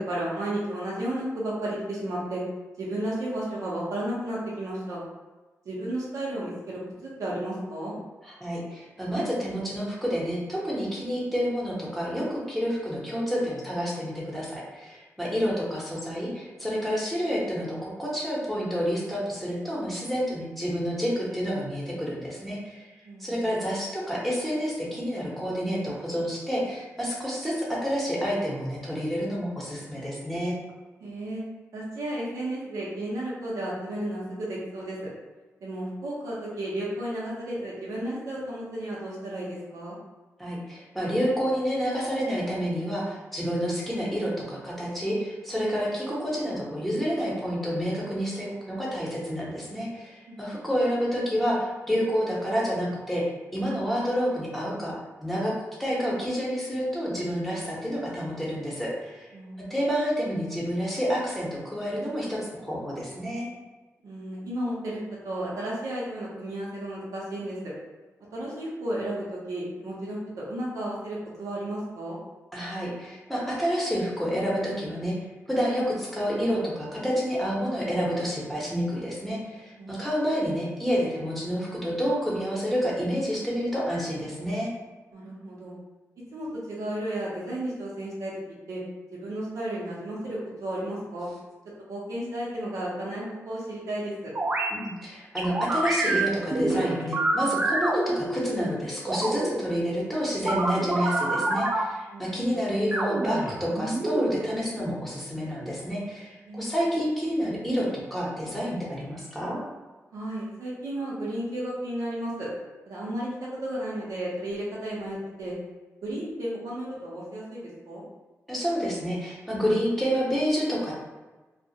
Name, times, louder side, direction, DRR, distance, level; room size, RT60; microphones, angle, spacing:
voice 1, 0.0-2.4 2.8-5.0 5.6-8.0 23.0-23.4 31.0-31.4 31.7-35.1 35.6-40.0 50.3-50.7 59.3-59.7 64.0-67.7 68.3-72.2 79.8-80.1 85.1-85.8 86.3-88.3 88.7-88.8 89.1-91.3 91.8-94.3 102.1-102.4 106.4-106.7 110.1-112.5 112.9-115.6 116.0-118.0, right 1 dB, 90° right, -5 dB, 0.7 m, -33 dB
voice 2, 8.2-22.9 23.2-30.5 40.4-53.2 53.5-54.9 55.2-55.5 55.8-59.3 59.7-63.5 72.5-75.1 75.5-84.7 94.7-109.6 118.5-120.9, equal, 5° left, -6 dB, 0.8 m, -29 dB
sound 1, 94.4-94.7 95.4-98.6 99.1-99.5 100.5-101.8 102.9-104.3, right 2 dB, 35° right, 0.4 m, -27 dB
2.3 x 2.1 x 2.7 m, 1.2 s
cardioid pair, 85°, 5 cm